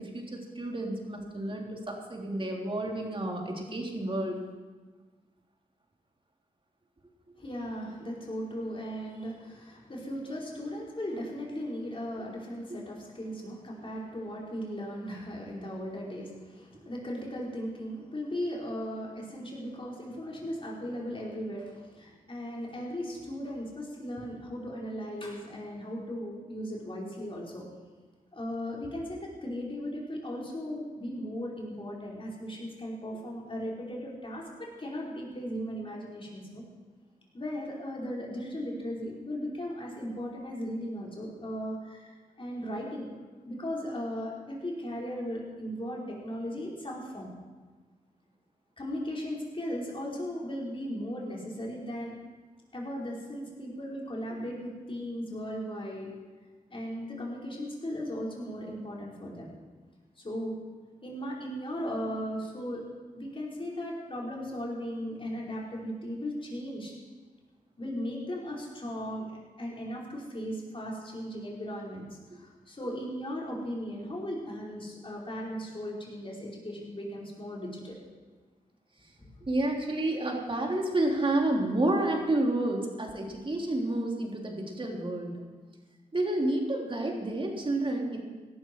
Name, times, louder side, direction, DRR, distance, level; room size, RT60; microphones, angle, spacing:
voice 1, 0.0-4.3 12.7-12.8 79.4-85.3 86.1-88.2, right 1 dB, 35° right, 0 dB, 3.3 m, -30 dB
voice 2, 7.4-27.6 28.3-36.6 37.3-43.1 43.5-47.3 48.8-52.1 52.7-56.1 56.7-59.5 60.2-60.5 61.0-62.8 63.1-66.9 67.8-69.3 69.6-77.9 79.2-79.3, equal, 35° left, -3 dB, 4.9 m, -37 dB
17.0 x 12.0 x 4.7 m, 1.4 s
cardioid pair, 60°, 15 cm